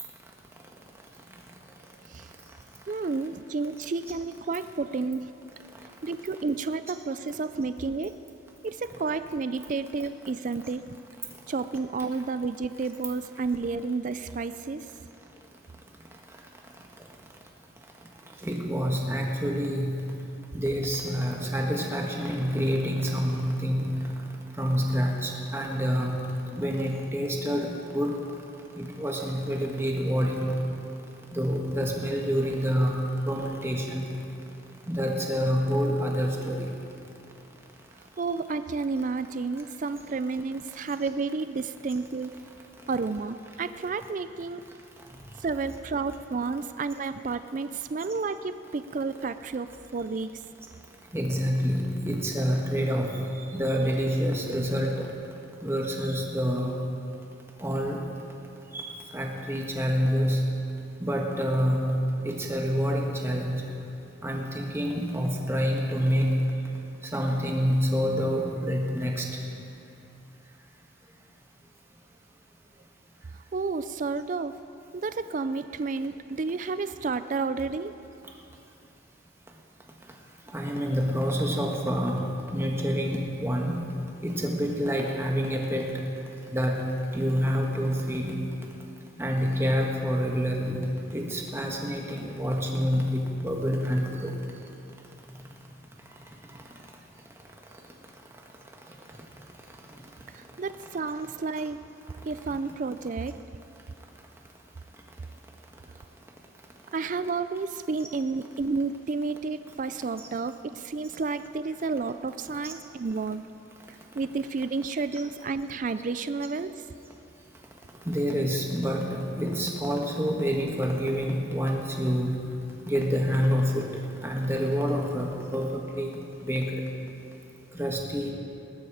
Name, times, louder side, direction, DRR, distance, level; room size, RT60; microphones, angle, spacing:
voice 1, 2.9-5.3 6.0-8.1 8.6-10.9 11.5-14.9 38.2-42.4 42.9-44.6 45.4-50.3 73.3-74.5 74.9-77.9 100.3-101.8 102.2-103.4 106.9-113.4 114.1-116.8, right 4 dB, 40° right, 12 dB, 0.4 m, -31 dB
voice 2, 18.4-19.9 20.5-23.9 24.6-26.1 26.6-28.2 28.8-30.5 31.3-34.1 34.9-36.6 51.1-53.1 53.5-54.9 55.6-56.7 57.6-58.0 58.7-60.4 61.0-61.8 62.2-63.6 64.2-66.3 67.1-69.2 80.5-82.2 82.5-83.8 84.2-85.9 86.5-86.8 87.1-88.3 89.2-90.8 91.1-94.4 118.1-122.4 122.9-123.8 124.2-125.7 125.9-126.1 126.5-126.7 127.7-128.3, equal, 10° right, 0 dB, 1.5 m, -27 dB
20.0 x 12.5 x 4.9 m, 2.8 s
head